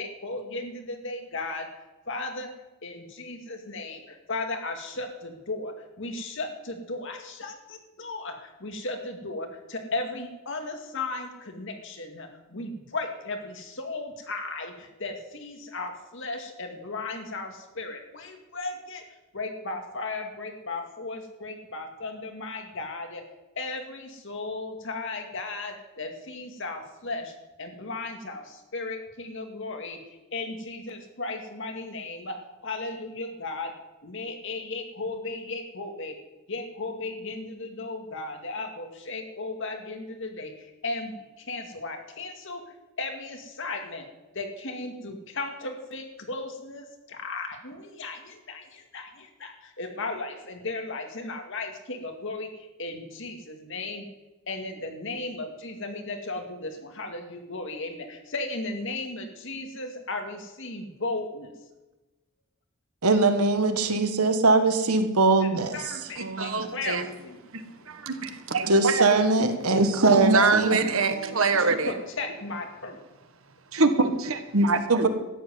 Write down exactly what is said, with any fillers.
At the end of the day, God, Father, in Jesus' name, Father, I shut the door. We shut the door. I shut the door. We shut the door to every unassigned connection. We break every soul tie that feeds our flesh and blinds our spirit. We break it. Break by fire, break by force, break by thunder, my God. Every soul tie, God, that feeds our flesh and blinds our spirit, King of glory, in Jesus Christ's mighty name. Hallelujah, God. Me e yekobe yekobe yekobe into the door, God. I will shake over into the day and cancel. I cancel every assignment that came through counterfeit closeness, God. We are in my life, in their lives, in our lives, King of glory, in Jesus' name. And in the name of Jesus, let me let y'all do this one. Hallelujah, glory, amen. Say, in the name of Jesus, I receive boldness. In the name of Jesus, I receive boldness, discernment and clarity, discernment and clarity to protect my purpose, to protect my purpose.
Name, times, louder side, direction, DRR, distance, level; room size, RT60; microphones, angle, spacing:
voice 1, 0.0-1.7 2.1-2.5 2.8-23.3 23.6-30.0 30.3-33.7 34.0-36.2 36.5-42.6 43.0-44.1 44.3-54.1 54.5-61.5 65.7-67.4 71.6-73.0 74.6-74.7, left 3 dB, 60° left, 4 dB, 2.2 m, -35 dB
voice 2, 63.0-65.8 68.7-71.0 74.9-75.1, right 3 dB, 90° right, 8 dB, 1.6 m, -22 dB
voice 3, 66.2-67.0 67.5-69.0 69.4-71.9 73.7-75.1, right 3 dB, 65° right, 9 dB, 1.5 m, -24 dB
13.5 x 7.8 x 9.4 m, 1.1 s
head